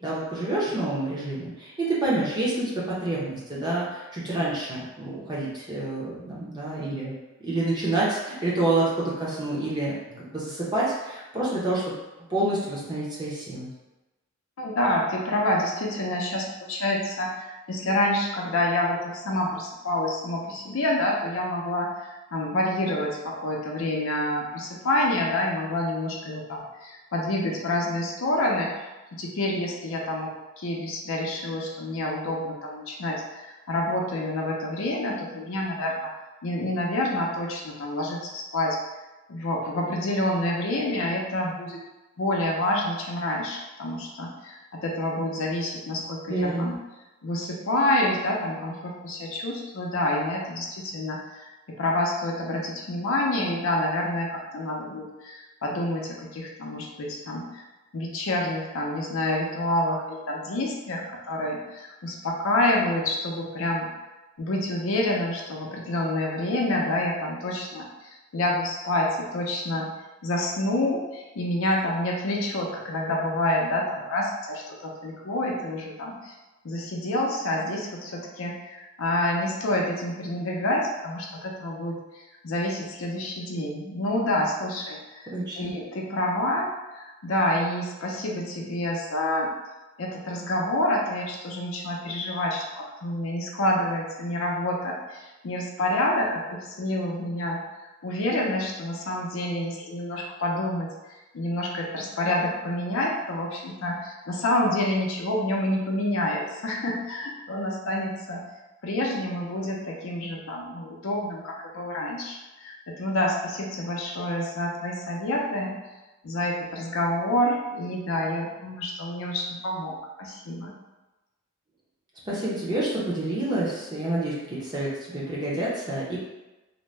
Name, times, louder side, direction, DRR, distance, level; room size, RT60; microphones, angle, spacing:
voice 1, 0.0-7.1 7.4-11.8 12.3-13.7 46.3-46.7 85.3-85.7 122.3-126.2, right 2 dB, 20° right, -7 dB, 0.6 m, -28 dB
voice 2, 14.6-28.7 29.1-36.1 36.4-38.8 39.3-41.8 42.2-46.8 47.2-51.5 51.8-57.6 57.9-63.9 64.4-67.9 68.3-69.9 70.2-76.3 76.6-82.0 82.4-85.3 85.6-86.7 87.0-89.5 90.0-97.6 98.0-100.9 101.3-108.4 108.8-115.7 116.2-120.7, left 1 dB, 70° left, -1 dB, 0.5 m, -28 dB
2.6 x 2.1 x 3.2 m, 1.1 s
head